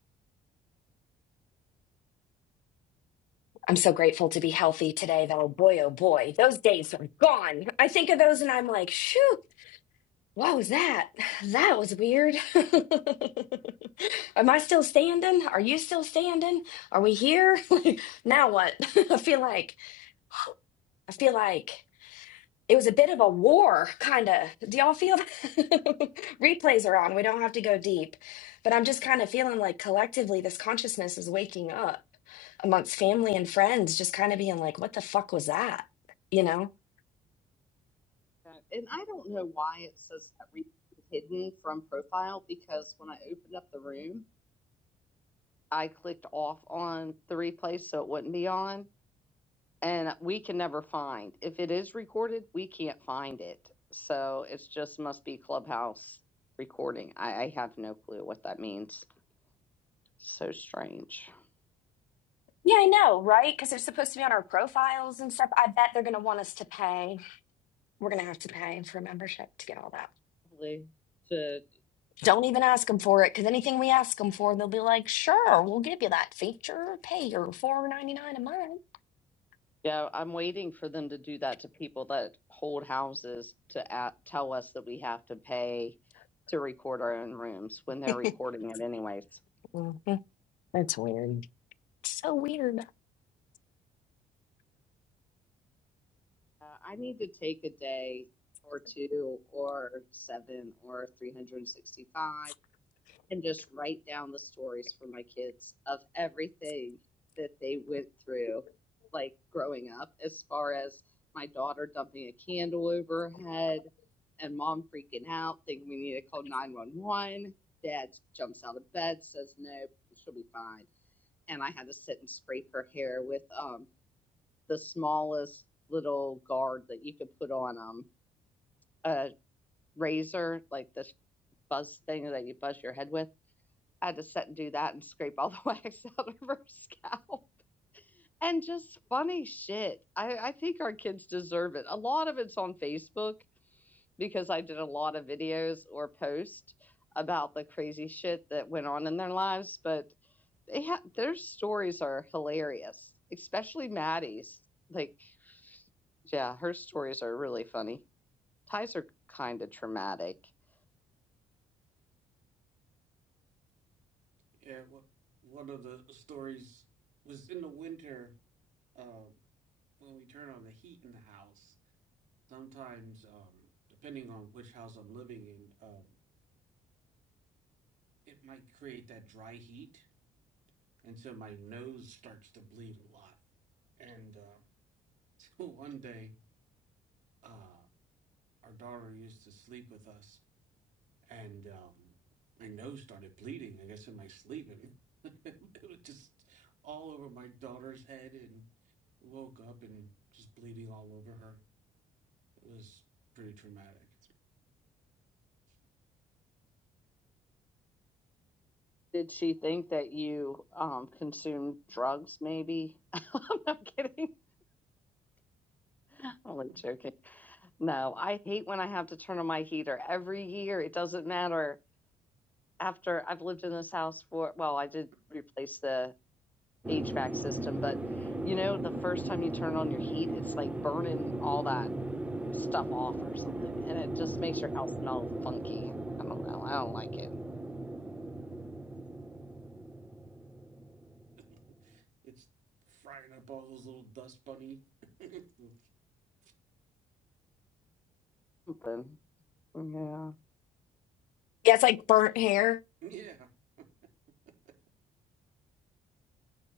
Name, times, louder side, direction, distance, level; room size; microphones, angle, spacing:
voice 1, 3.7-9.4 9.7-9.8 10.4-13.5 14.0-20.5 21.1-22.4 22.7-32.0 32.3-35.8 36.3-36.7 62.6-67.4 68.0-70.1 72.2-78.8 88.2-88.3 89.7-90.2 90.7-91.5 92.0-92.8 251.6-252.8, left 16 dB, 85° left, 0.5 m, -26 dB
voice 2, 38.4-40.6 41.1-42.4 42.7-44.2 45.7-48.9 49.8-53.6 53.9-56.2 56.6-59.0 60.2-61.4 70.5-70.9 71.3-71.6 79.8-85.9 86.5-89.3 96.6-98.3 98.6-102.5 103.3-107.0 107.4-108.6 109.1-111.0 111.3-113.8 114.4-117.5 117.8-118.1 118.3-119.9 120.3-120.8 121.5-123.9 124.7-125.6 125.9-128.0 129.0-129.3 130.0-131.1 131.7-133.3 134.0-137.4 137.9-138.0 138.4-143.4 143.9-150.0 150.7-154.6 154.9-155.8 156.2-158.0 158.7-160.3 209.1-214.3 216.1-217.0 217.2-221.8 222.8-226.1 226.9-231.9 232.5-237.3 248.7-249.2 249.7-250.4, left 2 dB, 10° left, 0.6 m, -36 dB
voice 3, 164.6-165.0 165.4-166.8 167.2-168.3 168.9-169.3 170.0-171.7 172.5-173.7 174.0-176.2 178.3-180.1 181.0-183.4 184.0-184.7 185.4-186.3 187.4-187.9 188.6-190.4 191.3-192.1 192.6-194.9 195.2-198.6 199.2-201.6 202.6-203.0 203.3-204.1 233.3-233.7 241.4-242.5 242.9-244.8 245.2-245.7 246.4-246.5 253.0-253.5 253.8-253.9, right 6 dB, 70° right, 4.2 m, -49 dB
sound 1, 226.8-241.7, right 2 dB, 10° right, 1.1 m, -37 dB
9.8 x 5.6 x 7.0 m
cardioid pair, 120°, 13 cm